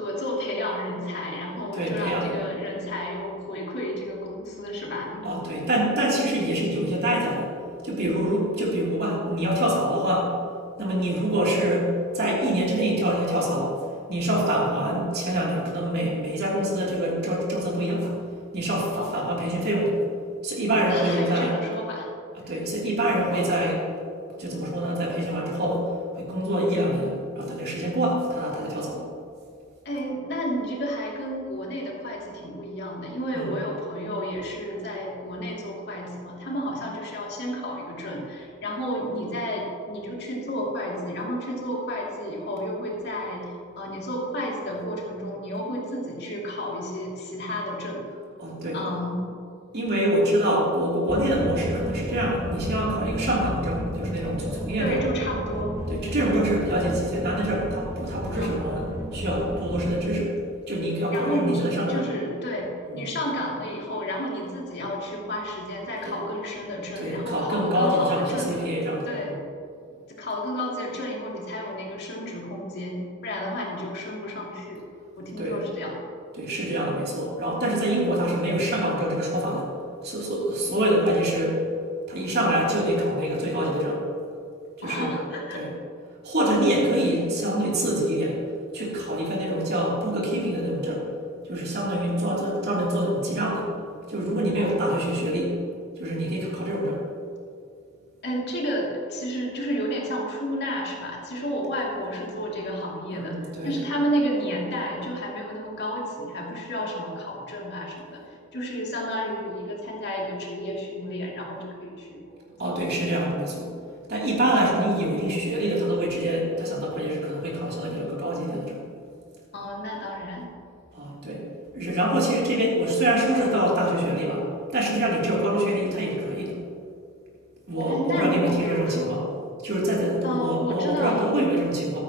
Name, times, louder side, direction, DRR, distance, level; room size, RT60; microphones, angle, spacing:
voice 1, 0.0-5.4 18.9-19.3 20.9-22.1 23.3-23.7 29.8-48.0 48.7-49.3 54.8-55.8 56.2-56.4 58.4-58.6 61.1-68.7 69.0-69.3 70.1-74.8 75.2-76.1 84.8-85.6 94.6-94.8 98.2-108.2 108.5-112.4 112.6-112.8 119.5-120.5 127.9-129.2 130.2-131.3, equal, 55° left, -3 dB, 2.7 m, -31 dB
voice 2, 1.7-2.5 5.2-7.5 7.8-10.3 10.8-13.8 14.1-18.1 18.5-20.0 20.4-21.6 22.5-23.8 24.4-29.0 33.3-33.6 48.4-48.8 49.7-55.0 55.9-58.9 59.1-60.4 60.7-62.0 62.9-63.0 66.0-66.1 67.0-69.4 75.4-75.6 76.4-79.7 80.0-81.6 82.1-84.0 84.8-85.1 85.5-85.7 86.2-88.4 88.7-91.1 91.5-93.7 94.1-95.6 96.0-97.0 103.1-103.7 112.6-113.7 114.1-118.8 120.9-121.4 121.7-126.6 127.7-129.2 129.6-132.0, right 1 dB, 50° right, -4 dB, 3.1 m, -25 dB
sound 1, 51.1-60.0, equal, 15° right, 1.3 m, -32 dB
14.5 x 13.0 x 3.0 m, 2.3 s
head